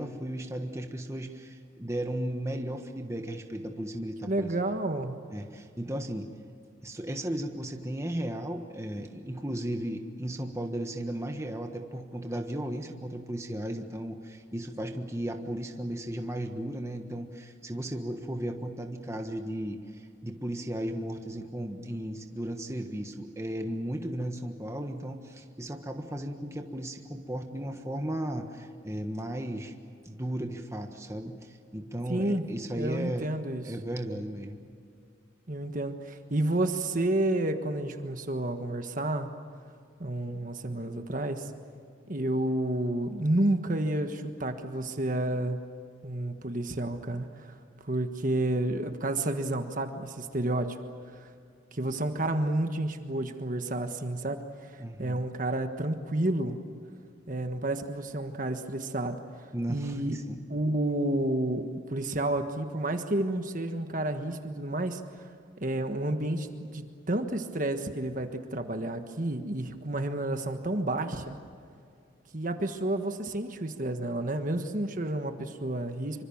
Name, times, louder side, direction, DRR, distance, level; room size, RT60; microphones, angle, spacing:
voice 1, 0.0-4.5 5.3-6.3 6.8-29.7 30.0-33.3 33.6-34.6 54.8-55.2 59.5-60.4, right 1 dB, 15° right, 4 dB, 1.4 m, -35 dB
voice 2, 4.3-5.2 32.1-32.4 32.7-33.6 35.5-39.3 40.0-41.5 42.1-45.6 46.0-47.6 47.8-50.8 51.1-51.3 51.7-56.6 57.3-59.2 59.7-60.2 60.5-65.2 65.6-71.4 72.3-76.2, right 1 dB, 40° right, 7 dB, 1.4 m, -30 dB
26.5 x 25.0 x 7.3 m, 2.4 s
head